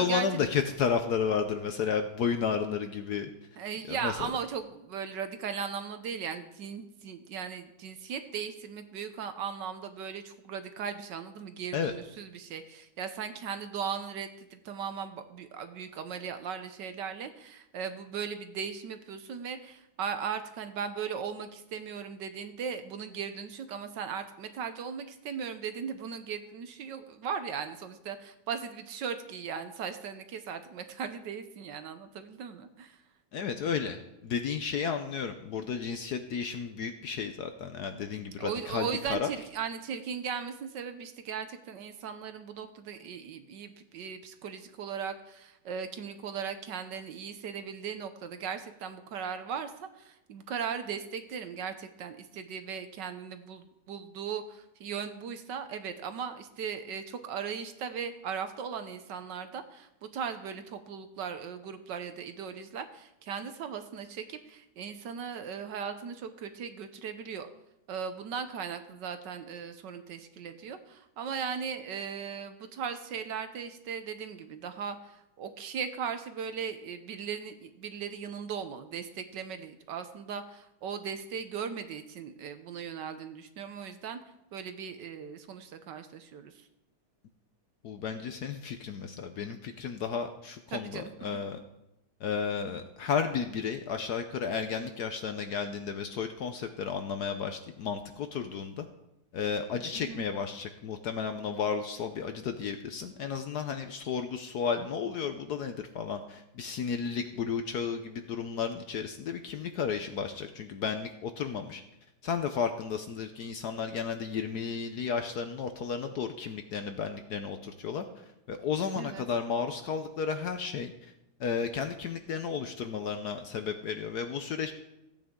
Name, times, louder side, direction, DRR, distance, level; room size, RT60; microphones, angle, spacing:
voice 1, 0.0-3.3 3.9-4.3 11.7-11.9 33.3-39.3 87.8-91.6 92.2-98.9 99.3-111.8 112.2-118.0 118.5-121.1 121.4-124.7, left 6 dB, 65° left, 7 dB, 1.1 m, -33 dB
voice 2, 3.6-33.0 38.4-67.5 67.9-84.2 84.5-86.7 90.7-91.4 99.9-100.3 119.0-119.2, right 7 dB, 65° right, 9 dB, 1.3 m, -38 dB
16.0 x 8.8 x 3.7 m, 0.89 s
omnidirectional pair, 2.2 m